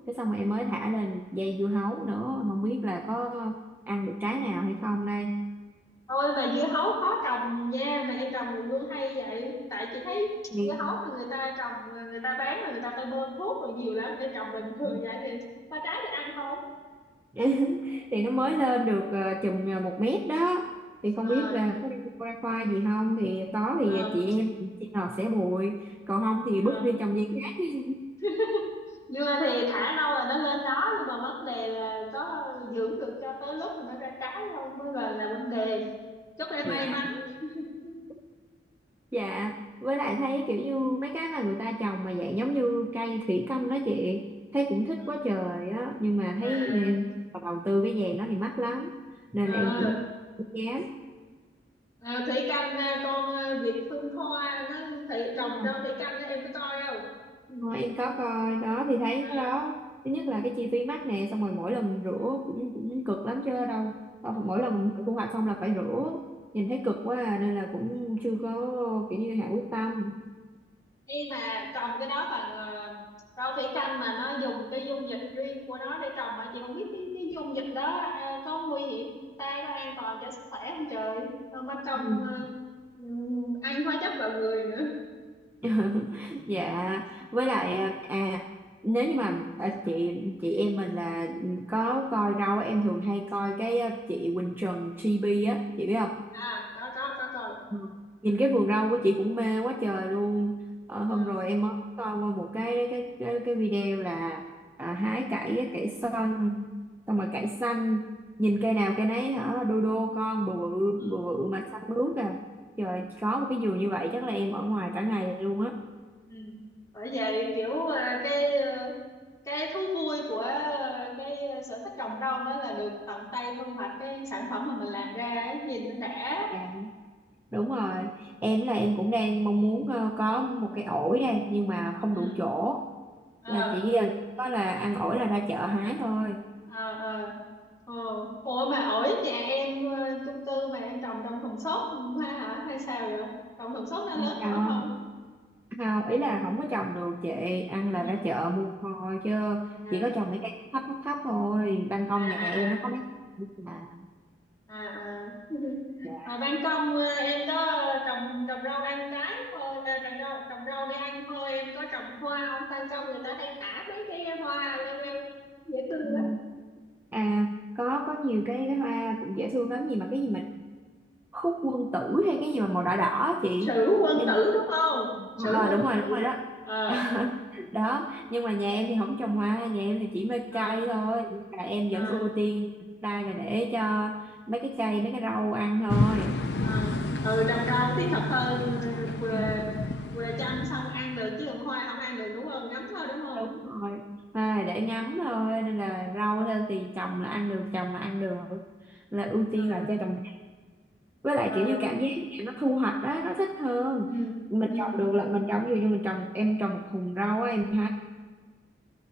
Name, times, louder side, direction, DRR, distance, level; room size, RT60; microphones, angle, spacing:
voice 1, 0.1-3.6 3.9-5.4 10.5-10.8 14.8-15.0 17.3-20.7 21.0-28.0 36.6-37.0 39.1-39.6 39.8-44.2 44.5-48.9 49.3-50.0 50.4-50.9 55.3-55.7 57.6-59.8 60.0-63.9 64.2-66.2 66.5-70.2 82.0-82.3 85.6-88.4 88.8-96.1 97.7-97.9 98.2-100.5 100.9-104.4 104.8-106.7 107.1-108.0 108.4-112.4 112.8-115.8 126.5-126.9 127.5-132.8 133.5-136.4 144.2-145.0 145.7-153.0 153.4-154.0 156.0-156.3 166.1-166.4 167.1-170.5 171.3-173.7 174.1-174.3 175.4-176.4 176.9-182.7 183.0-186.4 189.3-189.5 193.4-194.0 194.3-198.6 198.9-200.3 201.2-204.1 204.5-207.9, right 1 dB, 10° right, 2 dB, 0.6 m, -29 dB
voice 2, 6.1-10.3 10.6-15.4 15.7-16.6 21.2-21.6 23.9-24.2 26.6-26.9 28.2-28.6 29.1-35.8 36.4-37.9 46.4-46.9 49.4-50.0 52.0-57.0 57.5-57.7 59.2-59.5 71.1-73.0 73.4-79.1 79.4-82.5 82.9-84.9 96.3-97.5 101.0-101.4 107.6-107.7 111.0-111.2 116.3-116.6 116.9-118.9 119.4-126.6 132.1-132.4 133.4-133.8 136.7-137.3 137.9-143.3 143.6-144.9 147.9-148.2 149.7-150.0 152.2-152.8 154.7-165.4 165.6-166.2 173.7-176.2 176.7-177.0 180.5-180.8 181.9-182.3 186.5-189.6 190.1-193.5 199.6-200.0 201.5-201.9 204.0-204.4 204.6-205.0, left 1 dB, 20° left, -6 dB, 3.5 m, -31 dB
sound 1, 185.9-191.6, left 2 dB, 70° left, 0.6 m, -30 dB
20.0 x 13.0 x 2.8 m, 1.5 s
head